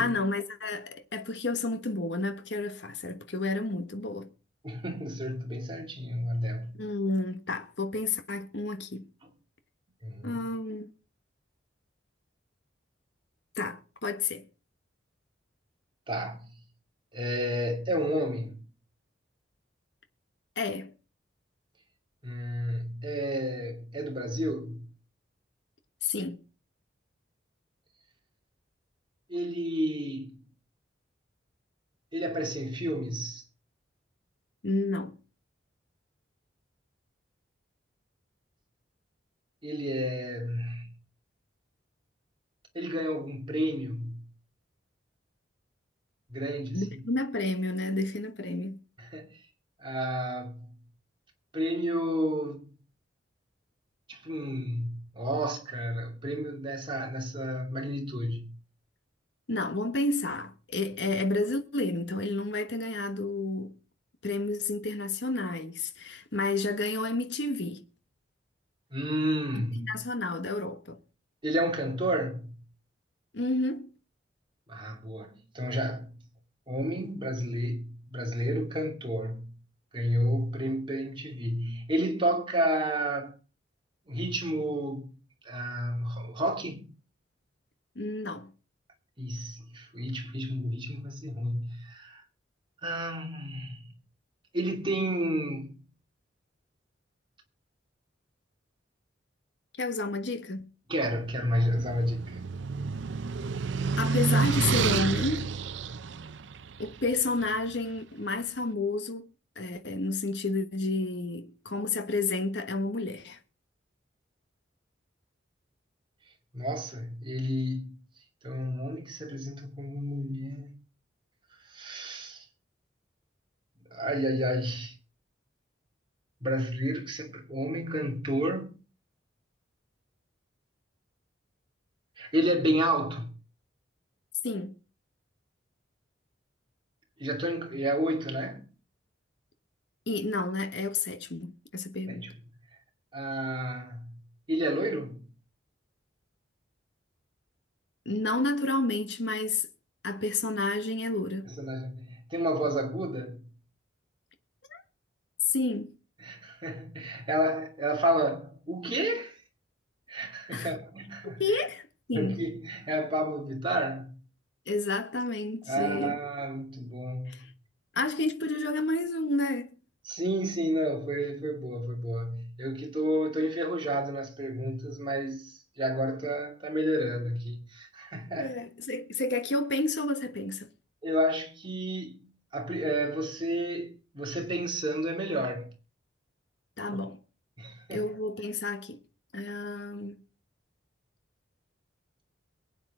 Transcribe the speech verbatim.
Ah, não, mas é, é porque eu sou muito boa, não é porque era fácil, era porque eu era muito boa. Acertou bem certinho, Adele. Hum, tá, vou pensar um aqui. Uhum. Hum, tá, pode ser. Tá. É, é um homem? É, Hum, é, é do Brasil? sim, Ele, ele aparece em filmes? não, Ele é, ele ganhou algum prêmio grande, assim? defina prêmio, né? Defina prêmio. Ah, prêmio, tipo um Oscar, prêmio nessa, nessa magnitude. Não, vamos pensar. É, é- é brasileiro, então ele não vai ter ganhado prêmios internacionais, mas já ganhou M T V, Hum, internacional da Europa. ele é um cantor? Uhum, Ah, boa. Então já, homem brasileiro, brasileiro cantor, ganhou o prêmio pela M T V. Ele toca ritmo ah, ro- rock? não. Isso, ritmo, ritmo, ritmo vai ser ruim. Ah, ele tem. Quer usar uma dica? Quero, quero mais usar uma dica. Apesar de ser homem, o personagem mais famoso, é, é, no sentido de como se apresenta, é uma mulher. Nossa, ele. Então, é um homem que se apresenta como mulher. Ai, ai, ai. Brasileiro que se. Homem cantor. Ele é bem alto? Sim, Já tô em. É oito, né? e não, né? É o sétimo, essa pergunta. Médio. Ah, ele é loiro? Não naturalmente, mas a personagem é loura. Personagem. Tem uma voz aguda? Sim, Ela, ela fala, o quê? e sim, Porque é a Pablo Vittar? exatamente. Ah, muito bom. Acho que a gente podia jogar mais um, né? Sim, sim, não, foi, foi boa, foi boa. Eu que tô, tô enferrujado nas perguntas, mas já agora tá, tá melhorando aqui. É, Você você quer que eu pense ou você pensa? Eu acho que a pri- é, você, você pensando é melhor. Tá bom. Eu vou pensar aqui. Ahn,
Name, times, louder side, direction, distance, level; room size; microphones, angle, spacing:
voice 1, 0.0-4.3 6.8-9.0 10.2-10.9 13.6-14.4 20.6-20.9 26.0-26.4 34.6-35.2 46.7-48.8 59.5-63.7 64.2-67.8 69.7-71.0 73.3-73.9 87.9-88.5 99.8-100.7 104.0-105.5 106.8-109.3 109.6-113.4 134.4-134.7 140.1-142.3 148.0-149.7 150.0-151.5 154.7-154.8 155.5-155.9 160.5-160.7 161.4-162.4 164.7-166.2 167.3-167.4 167.9-169.7 178.4-180.7 186.8-187.2 187.9-189.0 189.3-190.2, left 2 dB, 65° left, 1.3 m, -31 dB
voice 2, 4.6-6.8 9.2-9.3 10.0-10.4 16.1-16.5 17.1-18.6 22.2-24.9 29.3-30.4 32.1-33.4 39.6-40.9 42.7-44.3 46.3-47.0 49.0-49.3 49.8-50.7 51.5-52.7 54.1-58.5 68.9-70.0 71.4-72.6 74.7-76.2 76.7-79.6 79.9-83.3 84.1-85.2 85.4-86.9 89.2-92.2 92.8-93.9 94.5-95.7 100.9-102.5 116.5-118.0 118.4-120.8 121.7-122.4 123.9-125.0 126.4-128.7 132.2-133.4 137.2-138.7 142.1-142.4 143.1-144.2 144.5-145.3 151.5-153.5 156.2-159.4 160.1-161.6 162.1-164.2 165.7-167.5 170.0-178.5 181.0-185.7 186.9-187.0 187.6-188.1, equal, 25° right, 2.8 m, -31 dB
sound 1, 101.3-107.6, right 4 dB, 75° right, 0.6 m, -29 dB
22.5 x 9.0 x 3.7 m
head